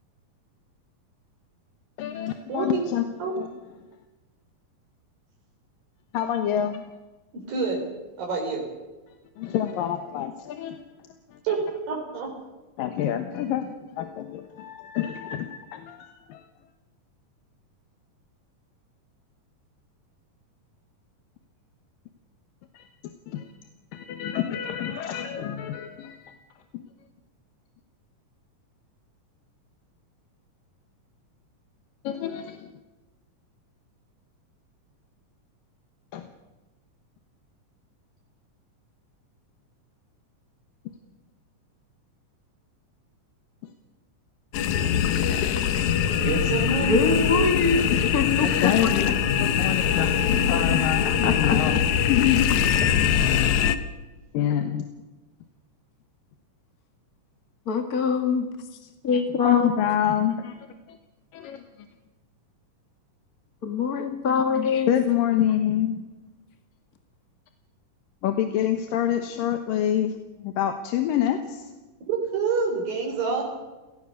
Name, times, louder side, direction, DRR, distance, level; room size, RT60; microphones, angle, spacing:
voice 1, 2.0-3.0 3.4-3.5 6.1-6.8 9.4-10.8 11.3-11.4 12.8-16.4 22.7-23.5 23.9-26.4 26.7-26.8 32.0-32.7 36.1-36.3 48.4-51.8 52.1-52.8 54.3-54.9 59.4-60.6 60.9-61.0 61.3-61.6 64.9-65.9 68.2-71.7, left 10 dB, 85° left, 6 dB, 2.9 m, -27 dB
voice 2, 2.5-2.8 3.2-3.3 7.3-7.8 8.2-8.7 11.4-11.6 11.9-12.3 46.2-47.5 50.6-50.9 72.0-73.5, right 4 dB, 90° right, -1 dB, 5.6 m, -27 dB
sound 1, 44.5-53.8, left 8 dB, 70° left, 2.3 m, -23 dB
voice 3, 46.8-47.8 48.1-48.9 50.6-50.7 51.2-51.6 57.7-58.5 59.0-59.7 63.6-64.9, left 5 dB, 35° left, 5 dB, 1.6 m, -23 dB
29.0 x 18.5 x 6.5 m, 1.1 s
omnidirectional pair, 3.9 m